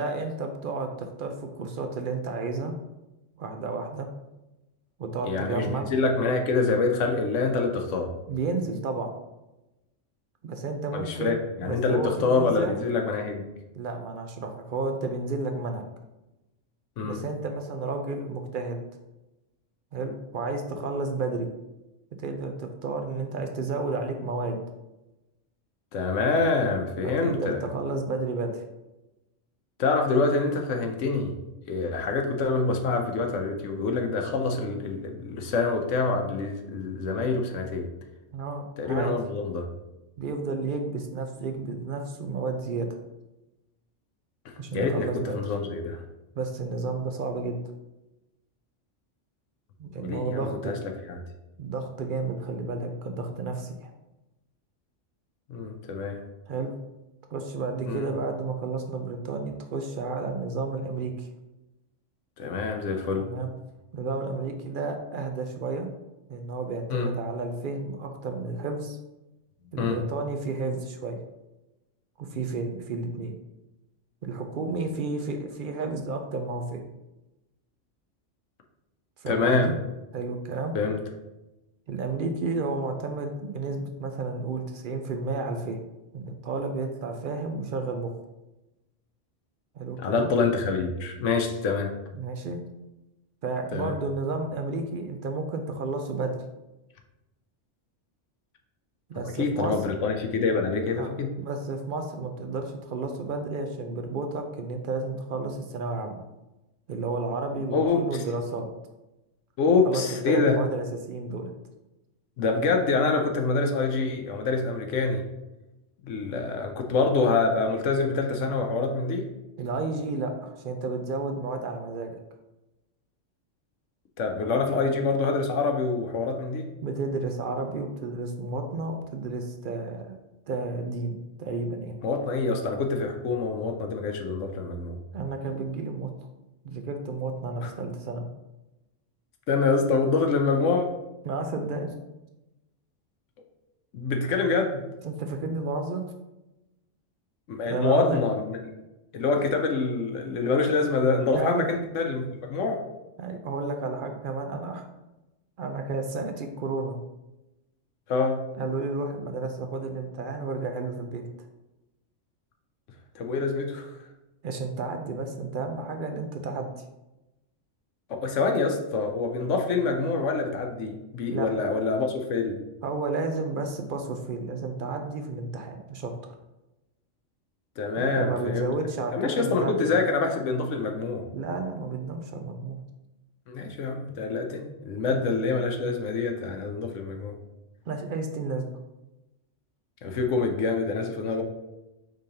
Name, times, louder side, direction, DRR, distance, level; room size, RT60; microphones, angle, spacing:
voice 1, 0.0-2.8 3.4-4.1 5.0-5.9 8.3-9.1 10.4-11.3 11.6-12.8 13.8-15.8 17.0-18.8 19.9-21.5 22.2-24.6 27.0-28.6 38.3-39.2 40.2-42.9 44.6-45.4 46.3-47.6 49.8-50.8 51.6-53.9 56.5-56.7 57.3-61.3 63.2-63.5 63.9-65.9 66.3-69.0 69.7-71.2 72.2-73.3 74.2-76.8 79.2-79.7 80.1-80.7 81.9-85.8 86.1-88.1 89.8-90.3 92.1-92.6 93.4-96.4 99.1-99.7 101.0-106.2 106.9-108.7 109.8-110.0 110.3-111.5 119.6-122.2 124.7-124.9 126.8-130.2 130.5-132.0 135.1-136.1 136.6-138.3 141.3-141.9 145.0-146.0 147.7-148.2 151.3-151.7 153.2-154.9 155.6-157.0 158.6-161.2 164.4-166.7 171.3-171.5 172.8-176.3 178.0-180.0 181.3-182.8 185.1-185.2 187.9-188.7, right 3 dB, 60° right, 5 dB, 0.5 m, -31 dB
voice 2, 5.2-8.1 10.9-13.4 17.0-17.2 25.9-27.6 29.8-31.3 31.7-37.9 38.8-39.7 44.4-45.1 45.3-46.0 50.0-50.8 51.1-51.2 55.5-56.2 57.9-58.1 62.4-63.3 66.9-67.1 69.8-70.0 79.3-79.8 80.7-81.0 90.0-91.9 93.7-93.9 99.4-101.3 107.7-108.2 109.6-110.6 112.4-115.3 116.0-119.3 124.2-126.7 132.0-135.0 137.6-137.7 139.5-140.9 143.9-144.8 147.5-148.6 149.1-152.2 152.5-152.8 158.1-158.4 163.1-163.9 168.1-172.6 177.8-178.7 179.1-181.2 183.5-187.4 190.0-191.4, left 4 dB, 75° left, 3 dB, 1.0 m, -26 dB
4.9 x 3.8 x 2.8 m, 0.97 s
omnidirectional pair, 1.3 m